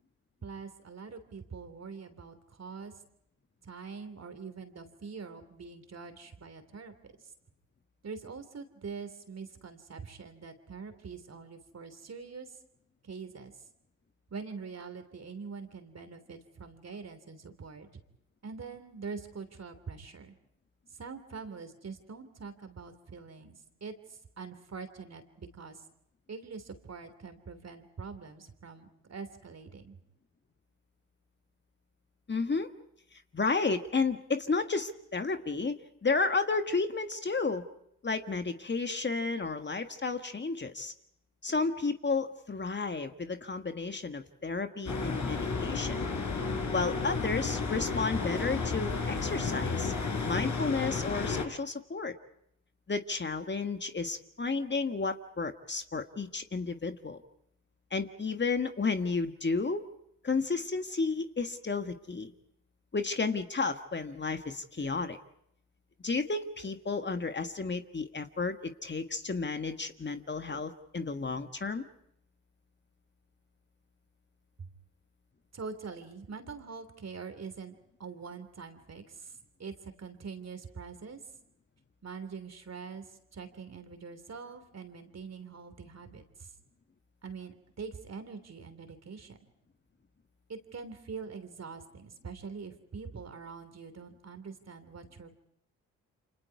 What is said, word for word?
Plus, a lot of people worry about cost, time, or even the fear of being judged by a therapist. There's also this misconception that therapy is only for serious cases, when in reality, anyone can benefit from guidance and support. And then there's cultural pressure. Some families just don't talk about feelings. It's unfortunate because early support can prevent problems from escalating. Mm-hmm. Right. And it's not just therapy, there are other treatments too, like medication or lifestyle changes. Some people thrive with a combination of therapy and medication, while others respond better to exercise, mindfulness, or social support. The challenge is finding what works for each individual. And even when you do, consistency is still the key, which can be tough when life is chaotic. Do you think people underestimate the effort it takes to manage mental health in the long term? Totally. Mental health care isn't a one time fix, it's a continuous process. Managing stress, checking in with yourself, and maintaining healthy habits. I mean, takes energy and dedication. It can feel exhausting, especially if people around you don't understand what you're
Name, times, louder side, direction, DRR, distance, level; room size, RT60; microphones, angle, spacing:
voice 1, 0.4-2.9 3.6-7.1 8.0-12.6 13.0-13.5 14.3-17.9 18.4-20.3 21.0-25.8 26.3-30.0 74.6-74.7 75.5-81.2 82.0-86.5 87.2-89.4 90.5-95.3, right 5 dB, 45° right, 9 dB, 3.2 m, -44 dB
voice 2, 32.3-32.7 33.3-35.7 36.0-37.6 38.0-40.9 41.4-46.0 46.7-49.9 50.3-52.1 52.9-57.2 57.9-59.8 60.2-62.3 62.9-65.2 66.0-71.8, left 4 dB, 30° left, 7 dB, 1.6 m, -32 dB
sound 1, 44.9-51.5, left 4 dB, 50° left, 4.7 m, -32 dB
28.5 x 26.0 x 4.8 m, 0.75 s
hypercardioid pair, 50°, 37 cm